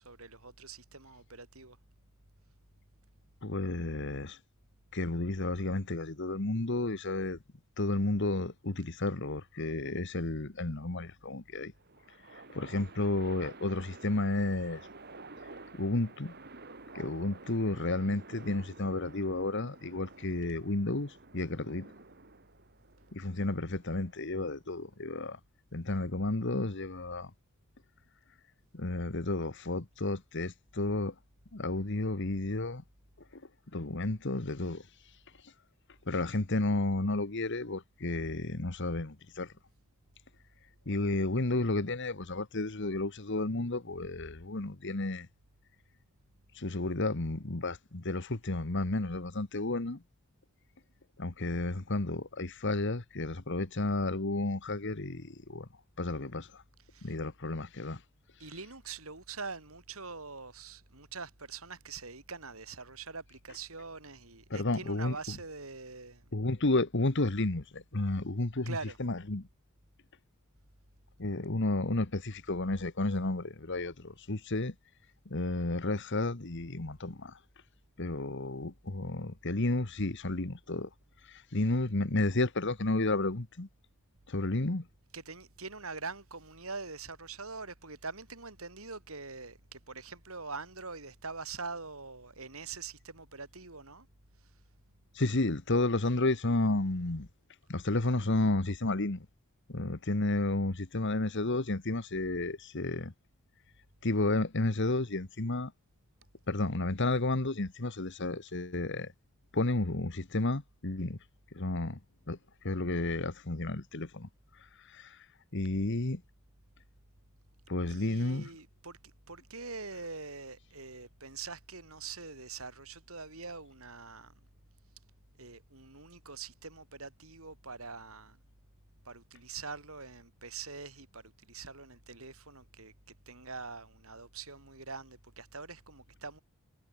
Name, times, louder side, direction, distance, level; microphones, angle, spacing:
voice 1, 0.0-1.8 56.9-57.1 58.4-66.3 68.7-69.0 85.1-94.1 117.9-119.0 119.3-124.3 125.4-128.4 129.0-132.9 133.3-136.4, right 4 dB, 70° right, 6.5 m, -44 dB
voice 2, 3.4-4.4 4.9-7.4 7.8-11.7 12.5-14.9 15.7-16.3 16.9-21.9 23.1-25.4 25.7-27.3 28.7-31.1 31.5-32.8 33.3-33.4 33.7-34.8 36.1-39.5 40.9-45.3 46.5-50.0 51.2-55.7 56.0-56.6 57.0-58.0 64.5-65.4 66.3-69.5 71.2-74.7 75.2-77.3 78.0-80.9 81.3-83.7 84.3-84.9 95.1-97.3 97.7-99.3 99.7-103.1 104.0-105.7 106.5-109.1 109.5-111.2 111.5-112.0 112.3-112.4 112.6-114.3 114.9-115.2 115.5-116.2 117.7-118.5, left 2 dB, 55° left, 1.5 m, -32 dB
sound 1, 11.7-25.2, right 3 dB, 45° right, 4.1 m, -52 dB
head